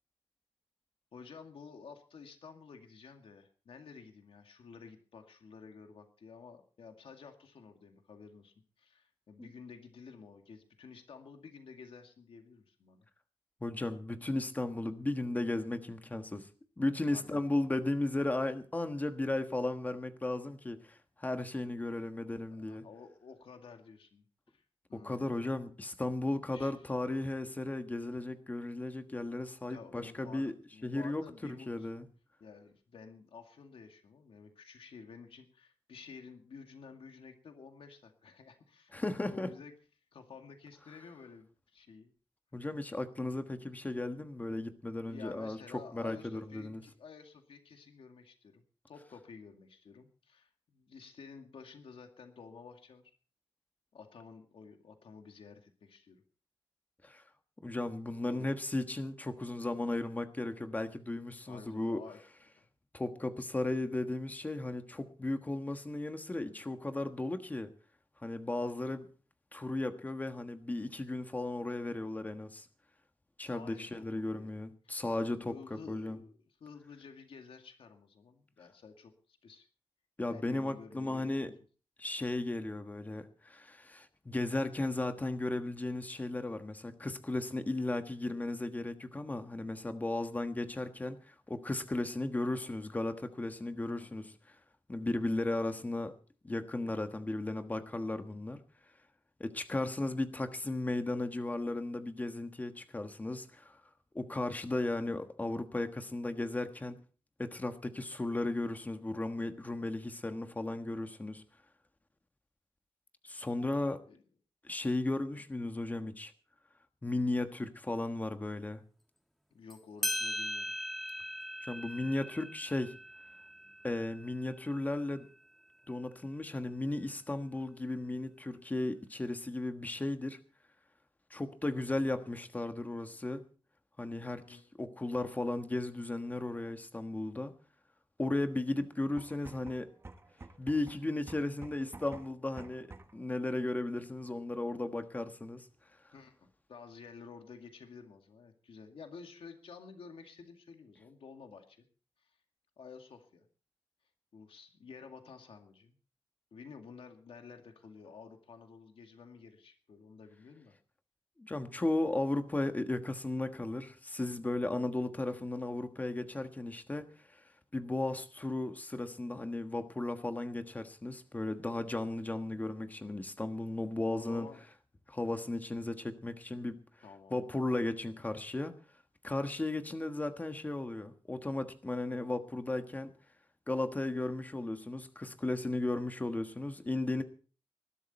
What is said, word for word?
Hocam bu hafta İstanbul'a gideceğim de nerelere gideyim ya? Şuralara git bak, şuralara gör bak diye ama ya sadece hafta sonu oradayım bak haberin olsun. Ya bir günde gidilir mi o? Gez, bütün İstanbul'u bir günde gezersin diyebilir misin bana? Hocam bütün İstanbul'u bir günde gezmek imkansız. Bütün Hadi. İstanbul dediğimiz yere a- anca bir ay falan vermek lazım ki her şeyini görelim edelim diye. O, o kadar diyorsun. O kadar Hmm. hocam, İstanbul kadar tarihi esere, gezilecek, görülecek yerlere Ya sahip o başka var bir şehir var yok da bir bu Türkiye'de. ya ben Afyon'da yaşıyorum ama yani küçük şehir benim için bir şehrin bir ucundan bir ucuna gitmek on beş dakika. Yani o yüzden kafamda kestiremiyorum böyle bir şeyi. Hocam hiç aklınıza peki bir şey geldi mi böyle gitmeden önce? Ya Aa, çok mesela merak ediyorum Ayasofya dediniz. Ayasofya'yı kesin görmek istiyorum. Topkapı'yı görmek istiyorum. Listenin başında zaten Dolmabahçe var. Atamın o atamı bir ziyaret etmek istiyorum. Hocam bunların hepsi için çok uzun zaman ayırmak gerekiyor. Belki duymuşsunuzdur, Hadi bu ay. Topkapı Sarayı dediğimiz şey hani çok büyük olmasının yanı sıra içi o kadar dolu ki hani bazıları turu yapıyor ve hani bir iki gün falan oraya veriyorlar en az. İçerideki Sadece şeyleri Topkapı mı? görmüyor. Sadece Hı, Topkapı hocam. hı- hızlıca bir gezer çıkarım o zaman. Yani sen çok spesifik. Ya benim Kendimi aklıma görmeme gerek hani olmaz. şey geliyor böyle. Gezerken zaten görebileceğiniz şeyler var. Mesela Kız Kulesi'ne illaki girmenize gerek yok ama hani mesela Boğaz'dan geçerken o Kız Kulesi'ni görürsünüz. Galata Kulesi'ni görürsünüz. Hani birbirleri arasında yakınlar, zaten birbirlerine bakarlar bunlar. E çıkarsınız bir Taksim Meydanı civarlarında bir gezintiye çıkarsınız. O karşıda yani Avrupa yakasında gezerken etraftaki surları görürsünüz. Bu Rumeli, Rumeli Hisarı'nı falan görürsünüz. Sonra E, şeyi görmüş müydünüz hocam hiç? Minyatürk falan var böyle. Yok orasını bilmiyorum. Hocam bu minyatürk şey, e, minyatürlerle donatılmış hani mini İstanbul gibi, mini Türkiye içerisi gibi bir şeydir. Çok da güzel yapmışlardır orası. Hani Hı her hı. okullar falan gezi düzenler oraya İstanbul'da. Oraya bir gidip görürseniz hani bir iki gün içerisinde İstanbul'da hani nelere görebilirsiniz onlara orada bakarsınız. Hı. Bazı yerler orada geçebilirim o zaman. Evet güzel. Ya böyle şöyle canlı görmek istediğim söyleyeyim o zaman. Dolmabahçe, Ayasofya, bu s- yere batan sarnıcı. Bilmiyorum bunlar nerelerde kalıyor? Avrupa Anadolu gezmem mi gerekecek böyle onu da bilmiyorum da. Hocam çoğu Avrupa yakasında kalır. Siz böyle Anadolu tarafından Avrupa'ya geçerken işte bir Boğaz turu sırasında hani vapurla falan geçersiniz. Böyle daha canlı canlı görmek için, hani İstanbul'un o boğazının Aa, havasını içinize çekmek için bir tamam. vapurla geçin karşıya. Karşıya geçince de zaten şey oluyor. Otomatikman hani vapurdayken Galata'yı görmüş oluyorsunuz. Kız Kulesi'ni görmüş oluyorsunuz. İndiğiniz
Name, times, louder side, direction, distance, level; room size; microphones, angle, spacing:
voice 1, 1.1-13.1 17.1-17.6 22.0-22.1 22.5-24.6 24.9-25.4 26.5-26.9 29.7-31.9 32.4-38.9 39.3-39.7 40.1-42.1 45.1-53.0 53.9-56.2 58.1-58.6 61.5-62.2 62.6-62.7 73.5-74.5 74.8-75.0 75.4-79.7 80.3-81.6 93.9-94.4 114.1-114.2 119.5-120.7 134.4-134.6 134.9-135.0 146.1-151.9 152.2-152.3 152.8-153.5 154.3-156.0 156.5-160.7 172.5-172.6 174.1-174.6 177.0-177.4, left 5 dB, 85° left, 2.2 m, -52 dB
voice 2, 13.6-16.5 16.8-22.9 24.9-30.5 30.8-32.1 38.9-39.5 42.5-45.6 45.9-46.8 57.0-57.2 57.6-62.0 62.9-67.7 68.2-69.1 69.5-72.7 73.4-76.2 80.2-81.5 82.0-94.6 94.9-96.1 96.4-98.6 99.4-103.8 104.1-107.0 107.4-111.4 113.2-114.0 114.6-116.3 117.0-118.8 121.6-122.9 123.8-125.3 125.9-130.4 131.3-133.5 134.0-137.5 138.2-139.9 140.6-142.9 143.1-145.7 161.4-167.4 167.7-174.5 175.1-176.8 177.3-178.7 179.2-183.1 183.7-187.2, left 2 dB, 15° left, 1.3 m, -35 dB
sound 1, 119.7-119.8 120.0-125.1, left 1 dB, ahead, 1.6 m, -40 dB
sound 2, 139.2-143.3, right 3 dB, 25° right, 1.2 m, -51 dB
20.0 x 12.0 x 4.3 m
wide cardioid pair, 175°, 9 cm